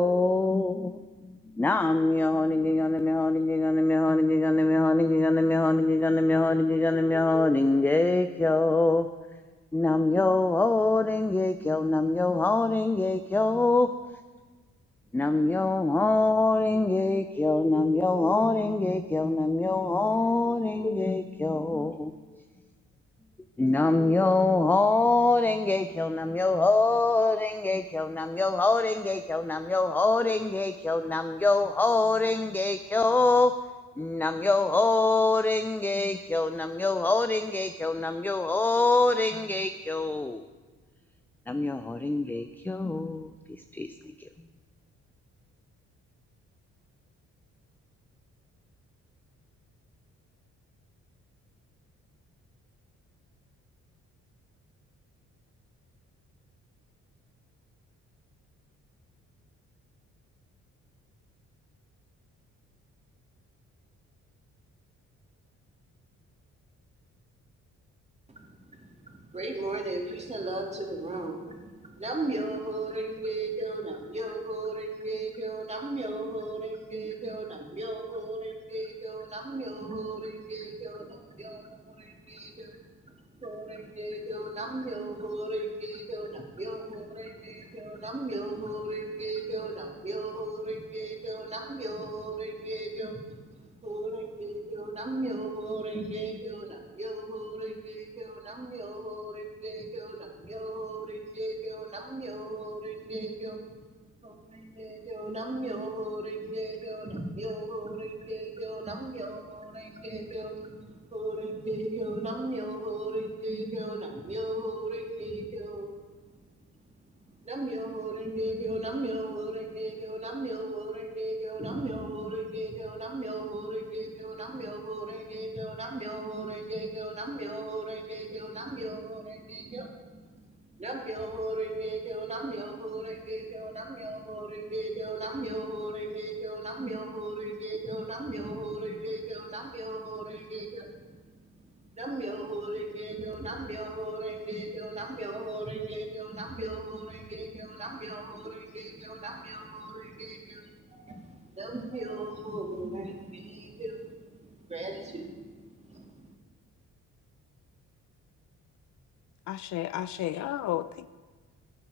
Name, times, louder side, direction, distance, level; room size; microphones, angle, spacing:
voice 1, 0.0-9.1 9.7-13.9 15.1-22.1 23.6-33.5 34.0-40.5 41.5-43.9 44.2-44.3, left 2 dB, 5° left, 0.3 m, -24 dB
voice 2, 68.3-82.8 83.1-103.7 104.2-116.0 117.4-130.5 130.8-141.3 141.9-156.3, right 1 dB, 20° right, 2.1 m, -36 dB
voice 3, 159.5-161.1, left 13 dB, 70° left, 0.4 m, -32 dB
11.5 x 8.0 x 4.8 m
cardioid pair, 90°, 30 cm